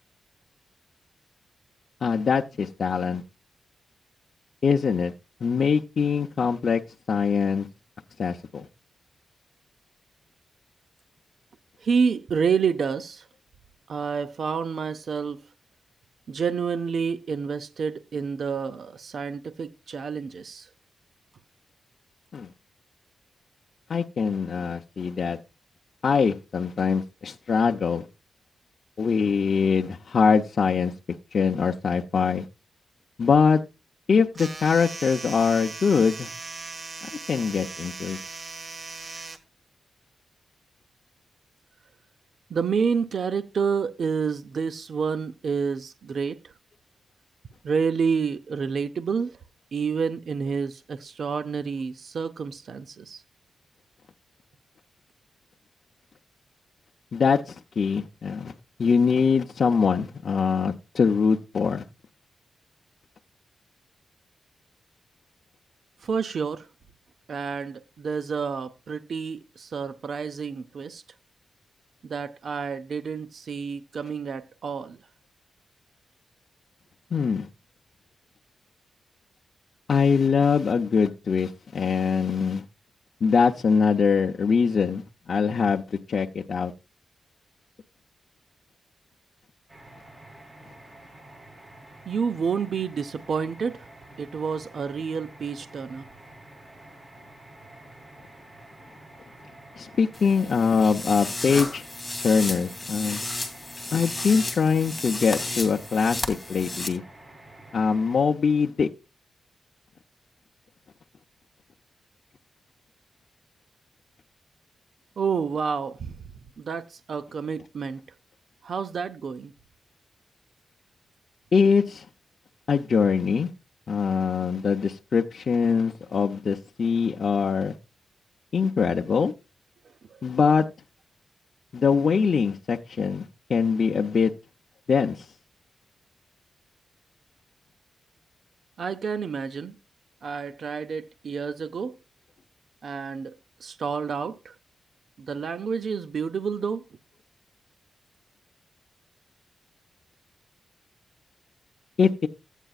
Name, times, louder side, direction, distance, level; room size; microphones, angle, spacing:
voice 1, 2.0-3.2 4.6-5.1 5.4-6.8 7.1-7.7 8.2-8.7 22.3-22.5 23.9-25.4 26.0-28.1 29.0-30.9 31.3-32.5 33.2-33.6 34.1-36.3 37.0-38.2 57.1-58.5 58.8-61.8 77.1-77.5 79.9-82.6 83.2-85.0 85.3-86.7 99.8-101.8 102.2-103.2 103.9-107.0 107.7-108.9 121.5-122.1 122.7-123.5 123.9-127.7 128.5-129.3 130.2-130.6 131.7-134.3 134.9-135.3 152.0-152.3, left 5 dB, 50° left, 0.6 m, -23 dB
voice 2, 11.8-13.3 13.9-15.5 16.3-20.7 42.5-46.5 47.6-49.4 49.7-53.2 66.0-66.7 67.3-71.0 72.0-75.0 92.1-93.9 94.2-96.1 115.2-116.2 116.6-118.0 118.6-119.5 138.8-139.7 140.2-142.0 142.8-143.4 143.6-144.5 145.2-146.8, right 6 dB, 60° right, 0.6 m, -29 dB
sound 1, 34.3-39.4, right 3 dB, 40° right, 1.4 m, -39 dB
sound 2, 89.7-108.2, right 1 dB, 15° right, 2.7 m, -49 dB
sound 3, 100.1-106.9, left 2 dB, 15° left, 2.3 m, -33 dB
14.5 x 9.0 x 2.4 m
wide cardioid pair, 145°, 0 cm